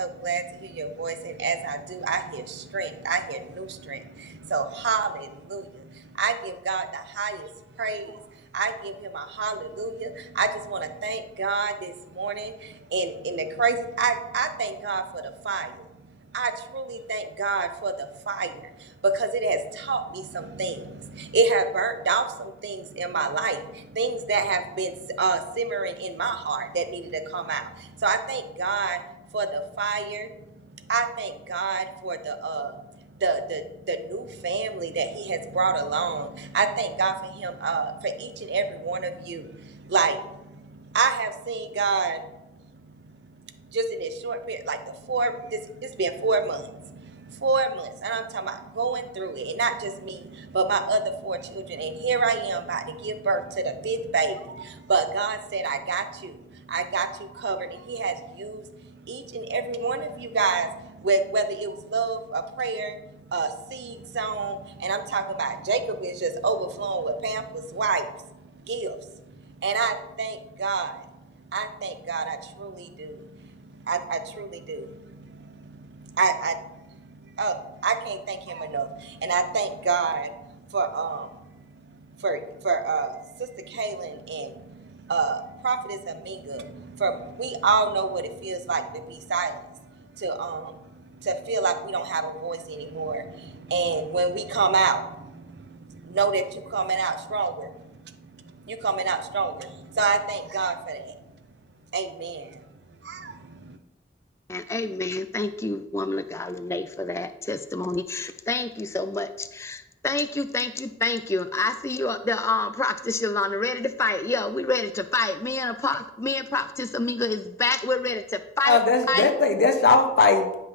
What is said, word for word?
So glad to hear your voice, and as I do, I hear strength. I hear new strength. So hallelujah. I give God the highest praise. I give him a hallelujah. I just want to thank God this morning. And in the crazy, I, I thank God for the fire. I truly thank God for the fire because it has taught me some things. It has burnt off some things in my life, things that have been uh, simmering in my heart that needed to come out. So I thank God for the fire. I thank God for the uh, the the the new family that he has brought along. I thank God for him, uh, for each and every one of you. Like, I have seen God just in this short period, like the four, this, it's been four months. Four months. And I'm talking about going through it. And not just me, but my other four children. And here I am about to give birth to the fifth baby. But God said, I got you. I got you covered. And he has used each and every one of you guys, whether it was love, a prayer, a seed sown. And I'm talking about Jacob is just overflowing with Pampers, wipes, gifts. And I thank God. I thank God. I truly do. I, I truly do. I, I oh I can't thank him enough, and I thank God for um for for uh, Sister Kaylin and uh, Prophetess Aminga. For we all know what it feels like to be silenced, to um to feel like we don't have a voice anymore, and when we come out, know that you coming out stronger. You coming out stronger. So I thank God for that. Amen. And amen. Thank you, woman of God, Renee, for that testimony. Thank you so much. Thank you, thank you, thank you. I see you up there, um, Prophetess Yolanda, ready to fight. Yeah, we ready to fight. Me and, me and Prophetess Aminga is back. We're ready to fight. Oh, that's, fight. That's, that's y'all fight.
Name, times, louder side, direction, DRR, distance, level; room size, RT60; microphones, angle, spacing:
voice 1, 0.0-7.5 7.8-15.9 16.3-30.4 30.7-42.3 42.6-71.1 71.5-101.4 101.9-102.6 103.0-103.8, right 4 dB, 80° right, 10 dB, 0.6 m, -28 dB
voice 2, 104.5-118.8 119.1-119.3, left 3 dB, 15° left, 11 dB, 0.3 m, -27 dB
voice 3, 118.6-120.6, left 4 dB, 65° left, 6 dB, 0.8 m, -19 dB
9.7 x 5.6 x 3.2 m, 0.95 s
head